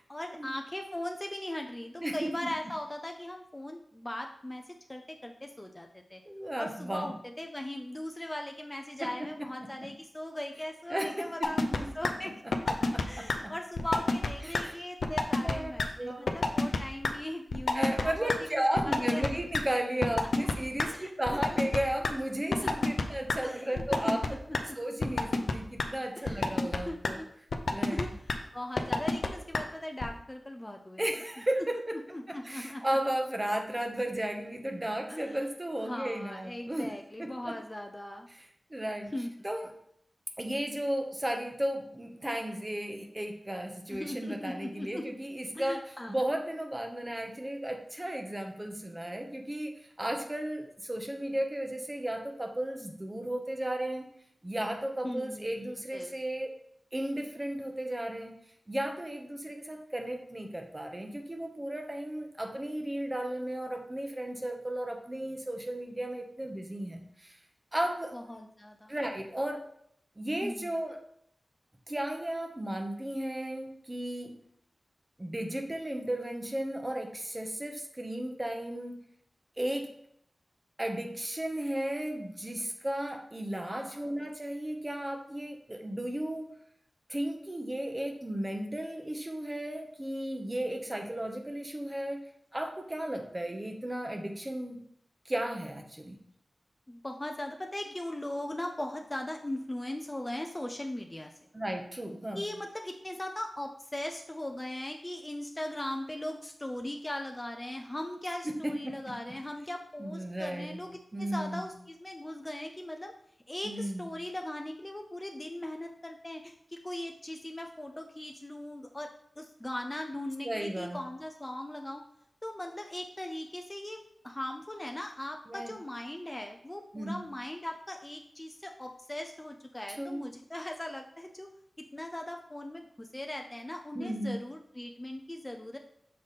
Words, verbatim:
और आँखें फ़ोन से भी नहीं हट रही, तो कई बार ऐसा होता था कि हम फ़ोन बात मैसेज करते-करते सो जाते थे और अ, सुबह वाह! उठते थे वहीं दूसरे वाले के मैसेज आए हुए बहुत सारे कि सो गई क्या? सो गई क्या? बताओ तुम सो गई क्या? और सुबह उठ के देख रही कि इतने सारे मैसेज मतलब वो टाइम भी अ, यूनिक था, मतलब बहुत ही क्या कुछ अलग ही मेमोरी निकाली है आपने सीरियसली कहाँ ले गए आप मुझे ही सुन के इतना अच्छा लग रहा है, तो आप तो कुछ सोच ही नहीं सकती कितना अच्छा लग रहा होगा आपको। राइट। बहुत ज़्यादा लेकिन उसके बाद पता है डार्क सर्कल बहुत हुए। अब आप रात-रात भर जागेंगी तो डार्क सर्कल्स तो होंगे ही ना हाँ, आपको। एग्ज़ैक्टली बहुत ज़्यादा। राइट। तो ये जो सारी तो थैंक्स ये एक सिचुएशन बताने के लिए क्योंकि इसका हाँ, बहुत दिनों बाद मैंने एक्चुअली एक अच्छा एग्जांपल सुना है क्योंकि आजकल सोशल मीडिया की वजह से या तो कपल्स दूर होते जा रहे हैं या तो कपल्स एक हुँ, दूसरे से बिल्कुल। इनडिफरेंट होते जा रहे हैं या तो एक दूसरे के साथ कनेक्ट नहीं कर पा रहे हैं क्योंकि वो पूरा टाइम अपनी ही रील डालने में और अपनी फ्रेंड सर्कल और अपनी सोशल मीडिया में इतने बिजी हैं। अब बहुत ज़्यादा। राइट और ये जो क्या ये आप मानती हैं कि डिजिटल इंटरवेंशन और एक्सेसिव स्क्रीन टाइम एक एडिक्शन है जिसका इलाज होना चाहिए? क्या आप ये डू यू थिंक कि ये एक मेंटल इश्यू है कि ये एक साइकोलॉजिकल इश्यू है? आपको क्या लगता है ये इतना एडिक्शन क्या है एक्चुअली? बहुत ज़्यादा पता है क्यों? लोग ना बहुत ज़्यादा इन्फ्लुएंस हो गए हैं सोशल मीडिया से। राइट, ट्रू, हाँ। कि मतलब इतने ज़्यादा ऑब्सेस्ड हो गए हैं कि इंस्टाग्राम पे लोग स्टोरी क्या लगा रहे हैं, हम क्या स्टोरी लगा रहे हैं, हम क्या पोस्ट कर रहे हैं। राइट, लोग इतने ज़्यादा उस हुँ, चीज़ में घुस गए हैं कि मतलब एक स्टोरी हुँ। लगाने के लिए वो पूरे दिन मेहनत करते हैं कि कोई अच्छी-सी मैं फ़ोटो खींच लूँ और उस गाना ढूँढने के लिए सही कि बात। कौन-सा सॉन्ग लगाऊँ। तो मतलब एक तरीके से ये हार्मफुल है ना, आपका जो राइट, माइंड है, वो पूरा हुँ। माइंड आपका एक चीज़ से ऑब्सेस्ड हो चुका है। ट्रू, तो मुझे तो ऐसा लगता है जो इतना ज़्यादा फ़ोन में घुसे रहते हैं ना, हुँ, उन्हें हुँ। ज़रूर ट्रीटमेंट की ज़रूरत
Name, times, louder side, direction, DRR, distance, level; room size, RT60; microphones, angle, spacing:
voice 1, 0.1-4.6 4.9-6.2 6.6-12.3 12.7-19.5 20.9-21.4 22.6-22.9 23.4-24.4 24.7-24.8 26.2-26.6 26.9-27.3 27.9-31.0 32.1-32.8 35.1-35.4 35.8-38.3 39.1-39.3 43.9-45.0 45.5-46.2 55.0-56.1 68.1-69.0 70.4-70.7 83.7-84.1 96.9-101.3 102.3-113.1 113.5-119.1 119.4-122.0 122.4-131.5 131.9-135.8, left 1 dB, 20° left, 3 dB, 0.5 m, -39 dB
voice 2, 2.0-2.5 6.3-7.1 9.0-9.7 10.9-13.5 14.4-14.8 15.4-15.7 16.0-16.3 17.7-24.2 24.8-27.2 27.7-28.1 31.0-32.0 32.3-36.9 37.2-37.6 38.3-38.4 38.7-39.1 39.4-39.7 40.4-54.1 54.4-56.5 56.9-58.4 58.7-67.4 67.7-68.1 68.9-69.7 70.2-71.0 71.9-74.4 75.2-79.0 79.6-79.9 80.8-86.5 87.1-92.2 92.5-94.8 95.2-96.2 101.5-102.5 108.4-109.4 110.0-111.7 113.6-114.1 120.4-121.1 125.5-125.8 126.9-127.2 130.0-130.2 133.9-134.4, right 1 dB, 20° right, 4 dB, 0.8 m, -34 dB
sound 1, 11.4-11.8 12.0-12.1 12.5-13.0 13.3-13.4 13.8-14.3 14.5-14.6 15.0-15.5 15.8-15.9 16.3-16.8 17.0-17.1 17.5-18.0 18.3-18.4 18.8-19.3 19.5-19.6 20.0-20.9 21.3-22.1 22.5-23.0 23.3-23.4 23.8-24.3 24.5-24.6 25.0-25.5 25.8-25.9 26.3-26.8 27.0-27.1 27.5-28.0 28.3-28.4 28.8-29.3 29.5-29.6 30.0-30.1, left 3 dB, 80° left, 0.5 m, -27 dB
6.6 x 3.5 x 4.1 m, 0.71 s
wide cardioid pair, 90°, 0 cm